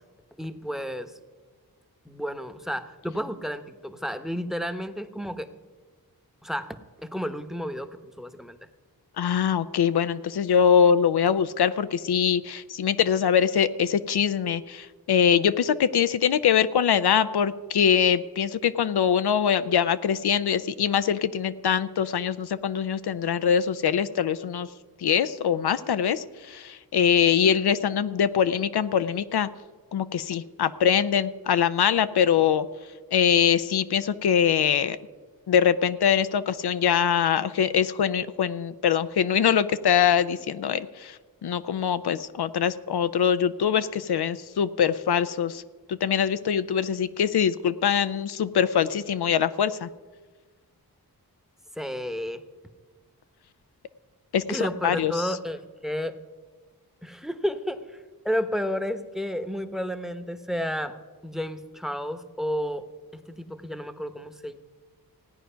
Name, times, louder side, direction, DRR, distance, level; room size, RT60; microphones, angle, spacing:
voice 1, 0.4-1.1 2.0-5.5 6.4-8.6 51.8-52.4 54.5-56.1 57.0-58.0 58.2-60.9 61.2-62.8 63.4-64.6, equal, ahead, 10 dB, 0.9 m, -31 dB
voice 2, 9.2-24.7 25.0-29.5 29.9-32.7 33.1-35.0 35.5-41.2 41.4-45.6 45.9-49.9 54.3-55.1, left 8 dB, 85° left, 12 dB, 0.6 m, -23 dB
16.5 x 9.3 x 5.7 m, 1.4 s
wide cardioid pair, 55°, 38 cm